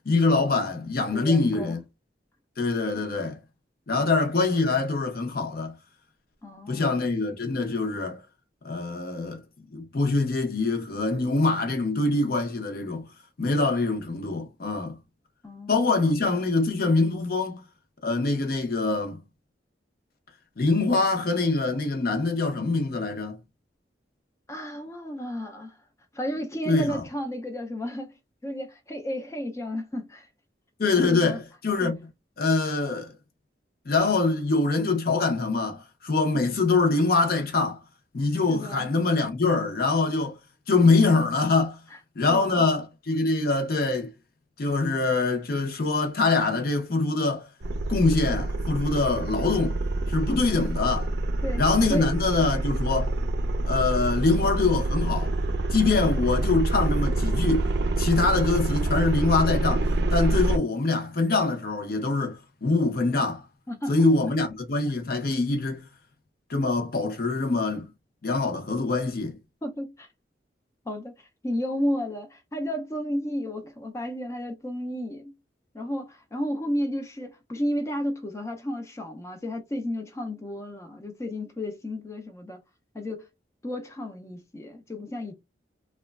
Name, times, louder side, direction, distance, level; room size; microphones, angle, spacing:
voice 1, 0.1-1.8 2.6-3.4 3.9-5.8 6.7-8.2 8.6-9.4 9.7-13.1 13.4-15.0 15.7-17.6 18.0-19.2 20.6-23.4 26.7-27.0 30.8-32.0 32.4-33.1 33.9-37.8 38.1-40.4 40.7-41.8 42.2-44.1 44.6-47.5 47.9-49.8 50.1-51.1 51.6-53.1 53.7-55.3 55.7-57.7 58.0-63.4 63.9-65.9 66.5-67.9 68.2-69.4, left 3 dB, 55° left, 0.6 m, -24 dB
voice 2, 1.1-1.8 3.2-3.3 6.4-7.0 15.4-16.0 24.5-25.8 26.1-30.3 31.0-31.4 31.8-31.9 36.3-36.6 38.5-38.9 41.9-42.0 42.3-42.7 51.4-51.6 51.9-52.6 63.7-63.9 69.6-70.1 70.9-75.3 75.7-82.6 82.9-83.3 83.6-85.3, equal, 15° left, 0.4 m, -33 dB
sound 1, 47.6-60.6, right 2 dB, 65° right, 0.4 m, -26 dB
3.0 x 2.2 x 2.2 m
head